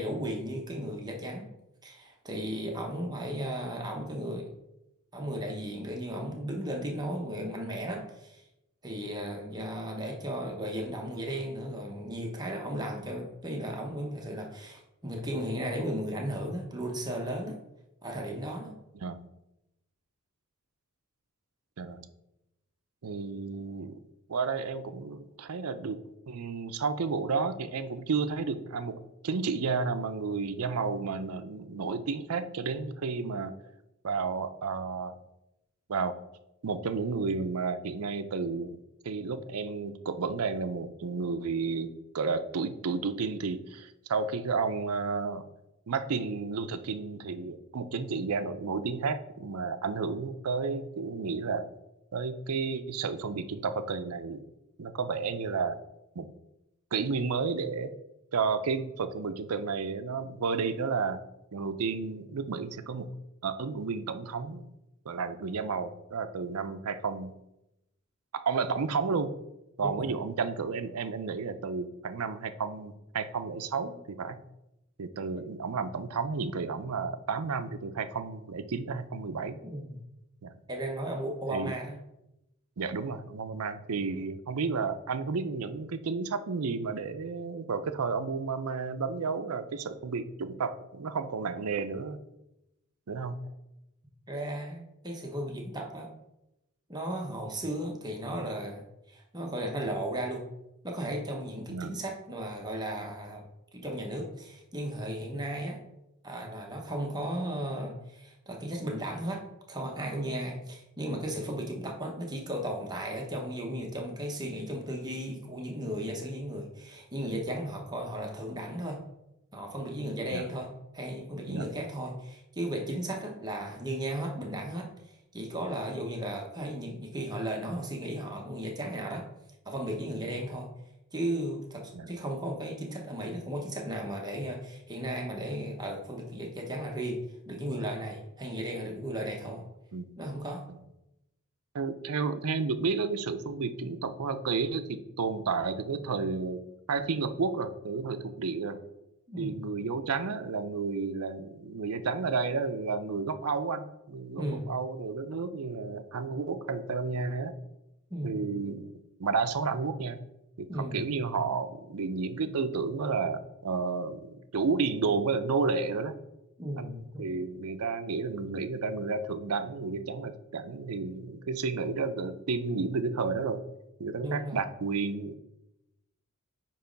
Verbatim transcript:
Chủ quyền như cái người da trắng, thì ổng phải ờ, ổng cái người ổng người đại diện, tự nhiên ổng đứng lên tiếng nói về mạnh mẽ lắm. Thì ờ, và để cho về vận động người da đen nữa, rồi nhiều cái đó ổng làm cho tuy là ổng cũng thật sự là người kêu hiện ra để người người ảnh hưởng á, influencer lớn á, ở thời điểm đó. Dạ. Dạ. Thì qua đây em cũng thấy là được ừm, sau cái vụ đó thì em cũng chưa thấy được à, một chính trị gia nào mà người da màu mà n- nổi tiếng khác, cho đến khi mà vào ờ, vào một trong những người mà hiện nay, từ khi lúc em cũng vẫn đang là một người gọi là tuổi tuổi tuổi teen, thì sau khi cái ông ờ, Martin Luther King thì có một chính trị gia nổi, nổi tiếng khác mà ảnh hưởng tới, kiểu nghĩ là tới cái sự phân biệt chủng tộc ở kỳ này, nó có vẻ như là một kỷ nguyên mới để cho cái phần phân biệt chủng tộc này nó vơi đi. Đó là lần đầu tiên nước Mỹ sẽ có một ờ, ứng cử viên tổng thống gọi là người da màu, đó là từ năm hai không, ông là tổng thống luôn. Đúng Còn ví rồi. dụ ông tranh cử, em em em nghĩ là từ khoảng năm hai không hai không lẻ sáu thì phải, thì từ ông làm tổng thống, nhiệm kỳ ông là tám năm, thì từ hai không không chín tới hai không một bảy. Ừ. Dạ. Em đang nói ông Thì Obama đó. dạ đúng rồi, ông Obama. Thì không biết là anh có biết những cái chính sách gì mà để vào cái thời ông Obama đánh dấu là cái sự phân biệt chủng tộc nó không còn nặng nề nữa nữa không? Ra cái sự phân biệt dân tộc á, nó hồi xưa thì nó là nó gọi là nó lộ ra luôn, nó có thể trong những cái chính Dạ. sách mà gọi là trong nhà nước, nhưng thời hiện nay á, à, là nó không có ờ, chính sách bình đẳng hết, không ai cũng như ai. Nhưng mà cái sự phân biệt chủng tộc á, nó chỉ có tồn tại ở trong, ví dụ như trong cái suy nghĩ, trong tư duy của những người, giả sử những người những người da trắng họ coi họ là thượng đẳng thôi, họ phân biệt với người da đen Dạ. thôi, hay phân biệt với Dạ. người khác thôi, chứ về chính sách á, là như nhau hết, bình đẳng hết. Chỉ có là ví dụ như là cái nhiều, nhiều khi họ lời nói, họ suy nghĩ họ của người da trắng nào đó, họ phân biệt với người da đen thôi, chứ thật Dạ. chứ không có một cái chính sách ở Mỹ, không có chính sách nào mà để ờ, hiện nay mà để ờ, phân biệt người da, da trắng là riêng được những quyền lợi này, hay người da đen là được những quyền lợi này không, Ừ. nó không có. theo theo theo em được biết đó, cái sự phân biệt chủng tộc của Hoa Kỳ ấy thì tồn tại từ cái thời khai thiên lập quốc rồi, từ cái thời thuộc địa rồi. Ừ. Thì người dâu trắng á, là người là người da trắng ở đây đó là người gốc Âu anh, người gốc gốc Ừ. Âu từ đất nước như là Anh Quốc hay Tây Ban Nha á. Ừ. Thì mà đa số là Anh Quốc nha. Thì Ừ. có kiểu như họ bị nhiễm cái tư tưởng đó là ờ, chủ điền đồn với là nô lệ rồi đó Ừ. anh. Thì người ta nghĩ là mình nghĩ người ta người ta thượng đẳng, người da trắng là thượng đẳng. Thì cái suy nghĩ đó là tiêm nhiễm từ cái thời đó rồi, người ta Đúng khác rồi. đặc quyền.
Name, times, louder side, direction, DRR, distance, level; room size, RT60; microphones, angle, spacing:
voice 1, 0.0-1.4 1.8-4.5 5.1-8.4 8.8-17.6 18.0-18.8 69.8-70.1 79.6-80.0 80.7-82.0 94.3-96.1 96.9-100.5 100.8-103.4 103.7-105.8 106.2-119.0 119.5-129.3 129.7-130.7 131.1-139.6 140.2-140.6 149.3-149.6 154.4-154.7 158.1-158.4 160.7-161.0 166.6-167.3 174.2-174.6, right 1 dB, 20° right, 1 dB, 0.9 m, -35 dB
voice 2, 23.0-23.9 24.3-26.0 26.3-29.0 29.2-33.5 34.0-35.2 35.9-36.2 36.6-38.8 39.0-45.4 45.9-51.6 52.1-54.4 54.8-55.8 56.2-56.3 56.9-57.9 58.3-61.2 61.5-63.1 63.4-64.7 65.1-67.3 68.3-69.3 69.8-74.4 75.0-79.6 80.4-80.5 81.5-81.7 82.8-92.2 93.1-93.4 101.7-102.0 120.3-120.5 121.5-121.7 131.9-132.1 139.4-139.5 139.9-140.1 140.7-140.8 141.7-146.6 146.9-148.8 149.4-157.5 158.2-158.9 159.2-160.2 160.6-166.2 166.8-173.6 174.0-175.3, right 4 dB, 85° right, 11 dB, 0.5 m, -32 dB
8.9 x 3.1 x 5.2 m, 0.89 s
head